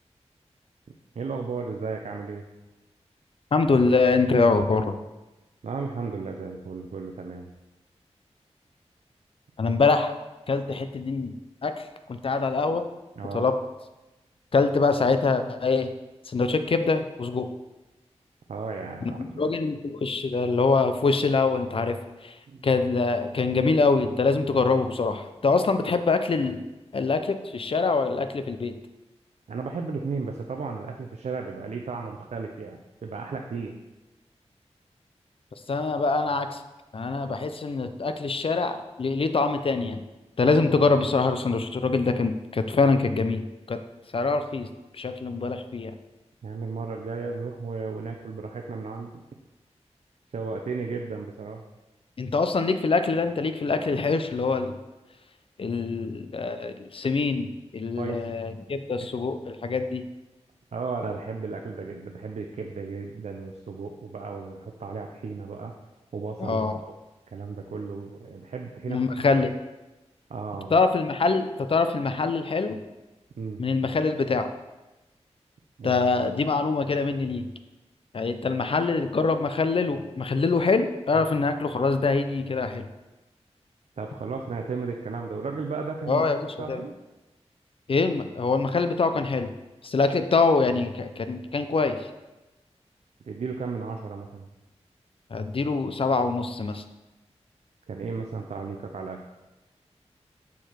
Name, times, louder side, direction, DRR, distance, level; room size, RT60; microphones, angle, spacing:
voice 1, 1.2-2.4 5.6-7.5 13.2-13.5 18.5-19.5 22.5-22.6 29.5-33.7 46.4-49.1 50.3-51.6 58.0-58.3 60.7-65.7 66.1-66.8 67.3-69.0 70.3-70.8 73.4-73.6 75.8-76.0 84.0-86.2 86.6-86.9 93.2-94.5 97.9-99.2, right 4 dB, 80° right, 2 dB, 0.6 m, -34 dB
voice 2, 3.5-5.0 9.6-10.1 10.5-11.3 11.6-12.9 13.3-13.6 14.5-15.9 16.3-17.5 19.0-22.4 22.6-26.6 26.9-28.7 35.7-36.6 36.9-40.0 40.4-43.8 44.1-44.7 44.9-45.9 52.2-54.8 55.6-60.0 66.4-66.8 68.9-69.5 70.7-72.8 73.6-74.5 75.8-77.5 78.1-82.9 86.1-86.8 87.9-89.5 89.8-92.1 95.3-96.8, left 4 dB, 50° left, 9 dB, 0.5 m, -24 dB
7.0 x 4.6 x 4.5 m, 1.1 s
wide cardioid pair, 100°, 12 cm